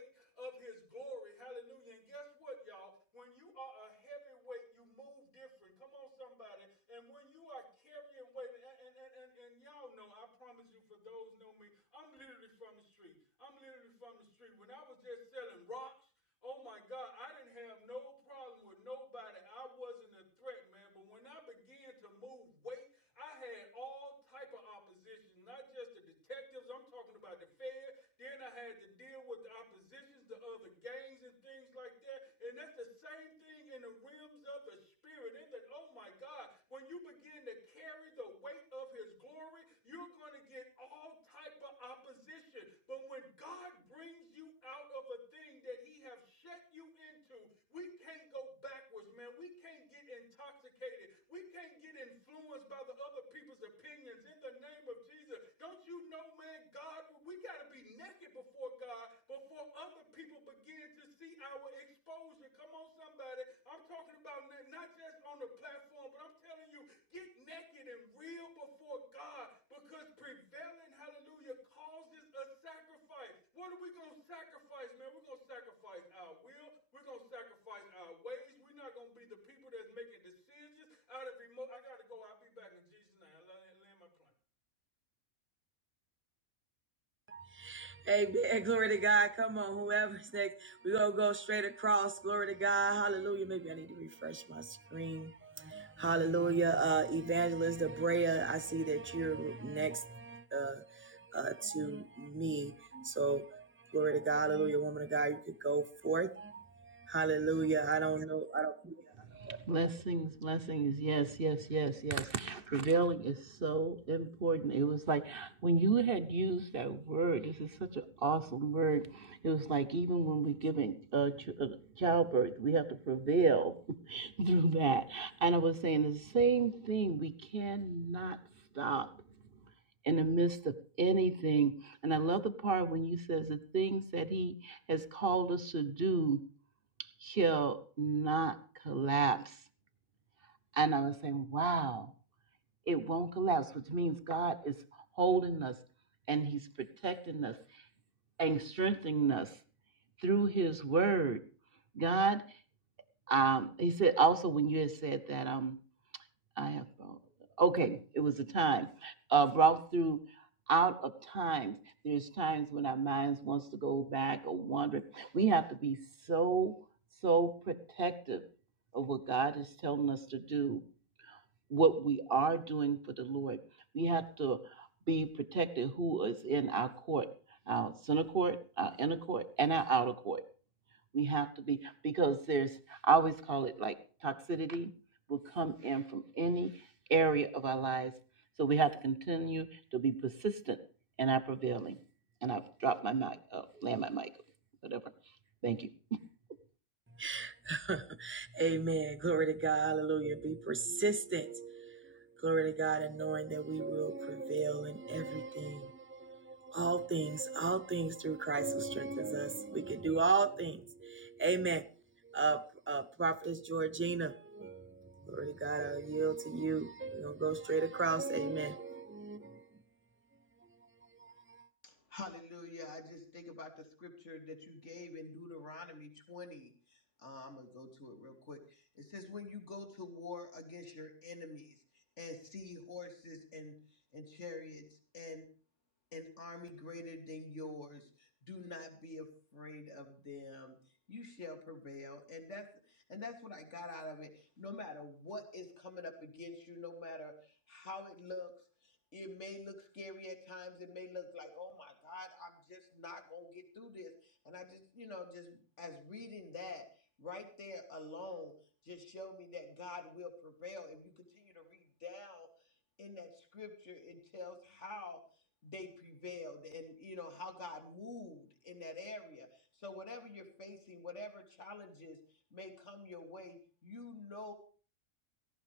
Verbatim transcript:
of his glory. Hallelujah. And guess what, y'all? When you are a heavyweight, you move different. Come on, somebody. And when you are carrying weight, and, and, and, and y'all know, I promise you, for those who know me, I'm literally from the street. I'm literally from the street. When I was just selling rocks, oh my God, I didn't have no problem with nobody. I wasn't a threat, man. But when I began to move weight, I had all type of opposition, not just the detectives. I'm talking about the Fed. Then I had to deal with the oppositions, the other gangs and things like that. And that's the same thing in the realms of the spirit. And that, oh my God, when you begin to carry the weight of his glory, you're going to get all type of opposition. But when God brings you out of a thing that he has shut you into, we can't go backwards, man. We can't get intoxicated. We can't get influenced by the other people's opinions in the name of Jesus. Don't you know, man, God, we got to be naked before God before other people begin to see our exposure. Come on, somebody. I'm talking about not just on the platform, but I'm telling you, get naked and real before God, because prevailing, hallelujah, causes a sacrifice. What are we going to sacrifice, man? We're going to sacrifice our will. We're going to sacrifice our ways. We're not going to be the people that's making decisions out of emotion. I got to go. I'll be back in Jesus' name. I land my plane. Amen. Glory to God. Come on, whoever's next. We're going to go straight across. Glory to God. Hallelujah. Maybe I need to refresh my screen. Hallelujah. Uh, Evangelist Debrea, I see that you're next uh, uh, to me. So, glory to God. Hallelujah. Woman of God, you could go forth. Hallelujah. I don't know. I don't. Blessings, blessings. Yes, yes, yes, yes. Prevailing is so important. It was like when you had used that word, this is such an awesome word. It was like even when we give in uh, ch- uh, childbirth, we have to prevail through that. And I was saying the same thing. We cannot stop in the midst of anything. And I love the part when you says the things that he has called us to do shall not collapse. And I was saying, wow, it won't collapse, which means God is holding us and he's protecting us and strengthening us through his word. God, um, he said also when you had said that, um, I have, okay, it was a time uh, brought through out of times. There's times when our minds wants to go back or wander. We have to be so, so protective of what God is telling us to do, what we are doing for the Lord. We have to be protected who is in our court, our center court, our inner court, and our outer court. We have to be, because there's, I always call it like toxicity will come in from any area of our lives. So we have to continue to be persistent in our prevailing. And I've dropped my mic, uh, land my mic, whatever. Thank you. Amen. Glory to God. Hallelujah. Be persistent. Glory to God, and knowing that we will prevail in everything. All things, all things through Christ who strengthens us. We can do all things. Amen. Uh, uh, Prophetess Georgina. Glory to God, I'll yield to you. We're going to go straight across. Amen. Hallelujah. I just think about the scripture that you gave in Deuteronomy twenty. Uh, I'm going to go to it real quick. It says, when you go to war against your enemies and see horses and, and chariots and an army greater than yours, do not be afraid of them. You shall prevail. And that's and that's what I got out of it. No matter what is coming up against you, no matter how it looks, it may look scary at times. It may look like, oh my God, I'm just not going to get through this. And I just, you know, just as reading that right there alone, just showed me that God will prevail. If you continue to read down in that scripture, it tells how they prevailed and, you know, how God moved in that area. So whatever you're facing, whatever challenges may come your way, you know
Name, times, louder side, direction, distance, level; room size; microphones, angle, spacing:
voice 1, 0.0-16.1 16.4-84.3, equal, 75° left, 7.3 m, -51 dB
voice 2, 87.3-108.9 109.3-109.6 197.2-211.9 212.2-219.6 221.2-221.6, right 4 dB, 15° right, 0.4 m, -34 dB
voice 3, 109.5-128.4 128.7-129.1 130.0-136.4 137.2-139.6 140.7-142.1 142.9-144.7 145.2-145.8 146.3-147.6 148.4-149.6 150.2-151.4 151.9-152.4 153.3-155.8 156.6-157.2 157.6-160.2 160.7-161.8 162.0-166.0 166.3-166.7 167.2-168.4 168.9-170.8 171.3-171.4 171.7-173.6 173.9-177.3 177.7-180.4 181.1-184.9 185.3-186.8 187.1-188.1 188.6-190.8 191.2-192.0 192.4-194.3 194.8-195.0 195.6-195.9, right 4 dB, 45° right, 1.1 m, -32 dB
voice 4, 221.8-235.5 236.1-240.8 241.1-256.9 257.2-258.5 258.8-262.5 263.0-265.2 265.6-272.2 272.5-273.6 273.8-274.5, left 3 dB, 55° left, 3.2 m, -47 dB
17.5 x 17.5 x 3.4 m
omnidirectional pair, 1.5 m